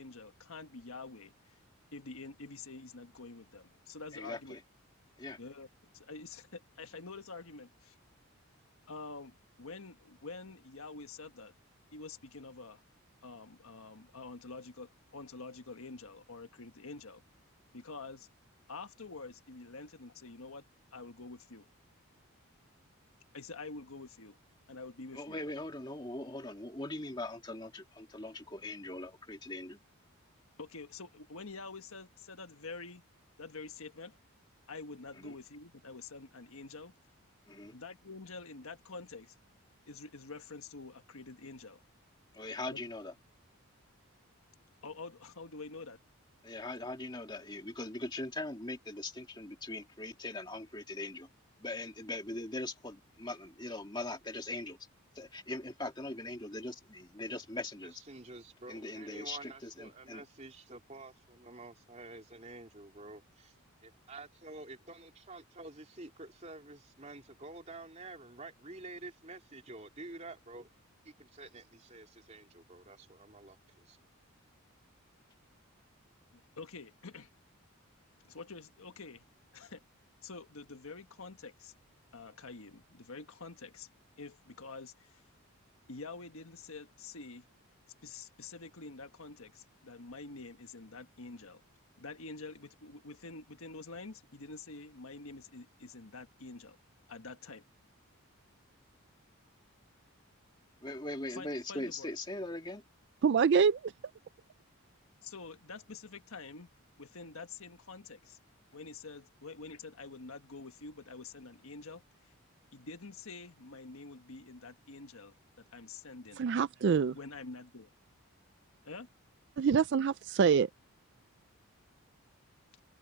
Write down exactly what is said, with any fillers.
angel can't be Yahweh if the if he say he's not going with them. So that's the exactly. argument. Yeah. yeah. So I, I know this argument. Um, when when Yahweh said that, he was speaking of a um, um, an ontological ontological angel or a created angel, because afterwards he relented and said, "You know what? I will go with you." I said, "I will go with you, and I will be with oh, you." Wait, wait, hold on, hold, hold on. What do you mean by ontological ontological angel or created angel? Okay, so when Yahweh said said that very that very statement, I would not mm-hmm. go with you, but I will send an angel. Mm-hmm. That angel in that context is is reference to a created angel. Okay, how do you know that? How, how, how do I know that? Yeah, how, how do you know that? Because because Trinitarians make the distinction between created and uncreated angel, but in, but they're just called, you know, malak. They're just angels. In, in fact, they're not even angels. They're just they're just messengers. Messengers, bro. In the in the strictest. In, in, a message to pass from the Most High is an angel, bro. If I tell, if Donald Trump tells his Secret Service man to go down there and write, relay this message or do that, bro, he can technically say it's his angel, bro. That's what a malak is. Okay. So what you're okay. So the the very context, uh, Kaim, the very context, if because Yahweh didn't say say spe specifically in that context that my name is in that angel. That angel within within those lines, he didn't say my name is is in that angel at that time. Wait, wait, wait, find, wait, find wait say, say that again. Come again. So that specific time within that same context, when he said when he said I would not go with you, but I will send an angel, he didn't say my name will be in that angel that I'm sending. Doesn't have to. When I'm not there. Yeah. He doesn't have to say it.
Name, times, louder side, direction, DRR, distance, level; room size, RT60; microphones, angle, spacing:
voice 1, 0.0-1.6 1.9-4.6 5.4-5.7 5.9-8.0 8.9-11.5 11.9-12.8 13.2-17.2 17.7-18.3 18.7-20.6 20.9-21.7 23.3-24.4 24.7-25.4 30.6-33.0 33.4-34.2 34.7-36.9 37.7-39.3 39.9-41.8 42.7-42.8 44.8-46.0 76.3-77.3 78.3-79.2 79.5-79.8 80.2-81.7 82.1-83.9 84.2-85.2 85.9-87.4 88.0-91.6 92.0-96.8 97.1-97.6 101.3-102.1 105.2-106.7 107.0-108.4 108.7-112.3 112.7-116.4 117.1-117.9 118.8-119.1, left 3 dB, 70° left, 1.4 m, -47 dB
voice 2, 4.1-4.6 5.2-5.4 25.1-29.8 35.2-35.4 37.5-37.7 42.3-43.1 46.4-51.3 51.6-54.8 55.1-58.0 58.7-60.2 100.8-102.8, left 2 dB, 20° left, 2.2 m, -41 dB
voice 3, 58.1-63.5 63.8-70.7 71.0-74.0, right 2 dB, 30° right, 3.2 m, -49 dB
voice 4, 103.2-103.9 116.4-117.2 119.6-120.7, right 6 dB, 50° right, 0.3 m, -26 dB
open air
head